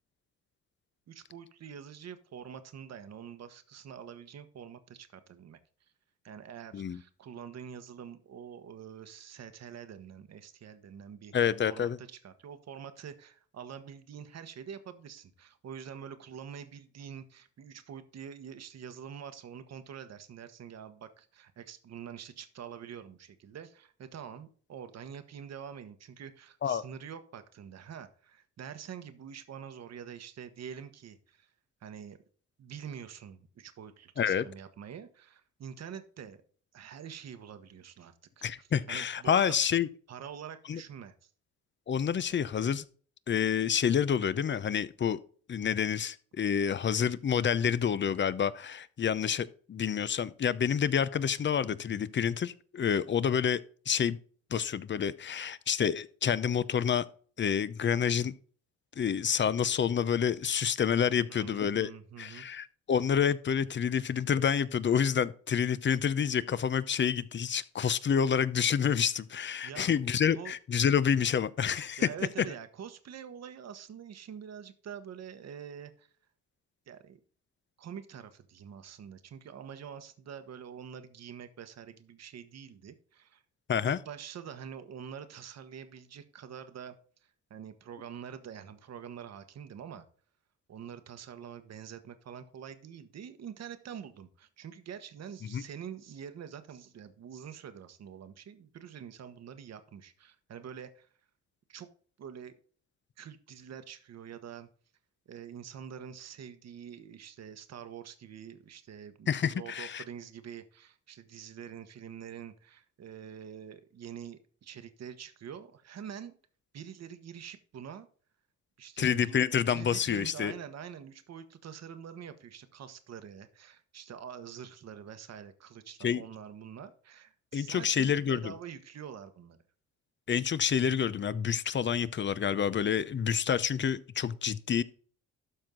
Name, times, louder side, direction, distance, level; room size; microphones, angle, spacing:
voice 1, 1.1-5.6 6.2-31.5 31.8-32.2 32.6-36.4 36.7-39.6 40.1-41.3 61.3-62.5 69.6-69.9 70.3-70.5 72.0-76.1 76.9-77.2 77.8-83.4 83.8-87.0 87.2-90.0 90.7-101.1 101.7-101.9 102.2-102.5 103.2-104.7 105.3-116.3 116.7-118.1 118.8-119.4 119.7-129.6, right 8 dB, 60° right, 1.3 m, -46 dB
voice 2, 11.3-12.0 26.6-26.8 34.2-34.4 38.4-39.9 40.7-40.8 41.9-42.8 43.3-45.2 45.5-54.2 54.5-57.1 57.4-58.3 59.0-61.9 62.2-72.1 83.7-84.0 95.4-95.6 109.3-110.0 119.0-120.5 126.0-126.2 127.5-128.5 130.3-134.8, left 8 dB, 40° left, 0.7 m, -28 dB
12.5 x 4.5 x 3.8 m
cardioid pair, 90°, 30 cm